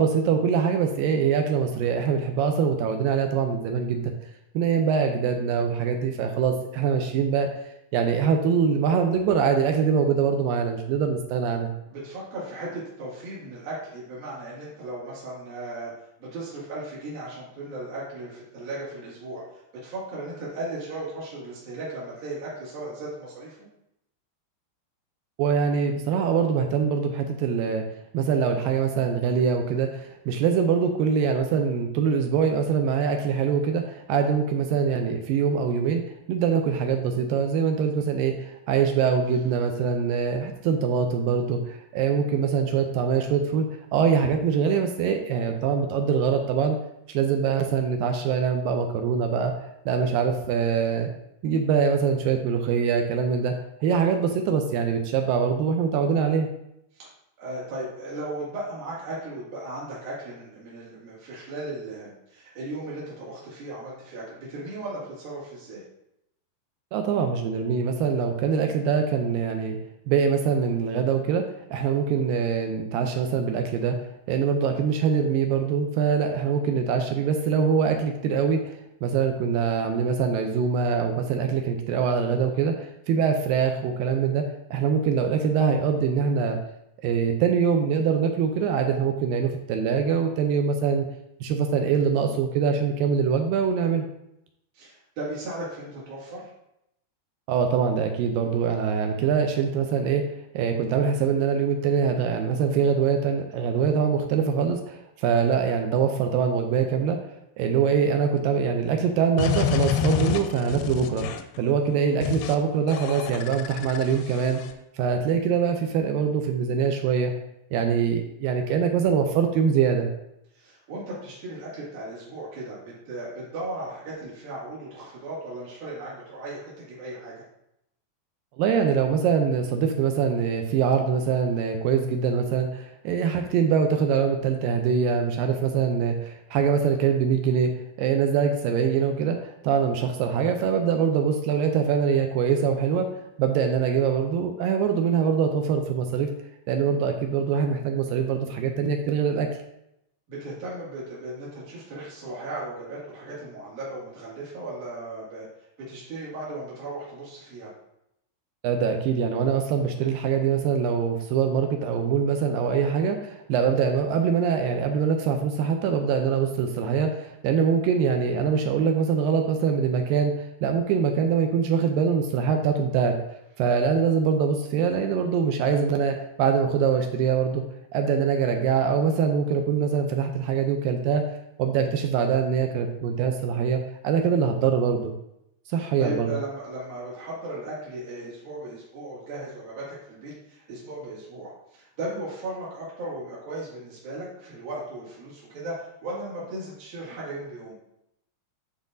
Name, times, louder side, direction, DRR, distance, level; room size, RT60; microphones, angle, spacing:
voice 1, 0.0-4.1 4.5-7.5 7.9-11.7 25.4-27.8 28.1-36.0 36.3-46.8 47.1-49.5 49.9-51.1 51.4-53.6 53.8-56.5 66.9-69.8 70.1-71.4 71.7-74.0 74.3-86.6 87.0-91.1 91.4-94.1 97.5-100.2 100.5-107.2 107.6-111.3 111.6-114.6 115.0-117.3 117.7-120.1 128.6-137.7 138.0-143.1 143.4-146.3 146.7-149.5 158.6-173.2 173.6-177.6 177.9-181.3 181.6-185.1 185.7-186.3, right 6 dB, 80° right, 5 dB, 2.1 m, -23 dB
voice 2, 11.9-15.9 16.2-23.6 56.9-57.1 57.4-65.8 94.7-96.5 120.5-127.3 150.3-155.5 155.9-157.7 185.7-197.7, right 2 dB, 65° right, -7 dB, 3.9 m, -36 dB
sound 1, 109.4-111.6 112.2-112.6 112.9-114.7, left 10 dB, 85° left, 2.6 m, -28 dB
11.0 x 4.2 x 2.6 m, 0.81 s
omnidirectional pair, 4.5 m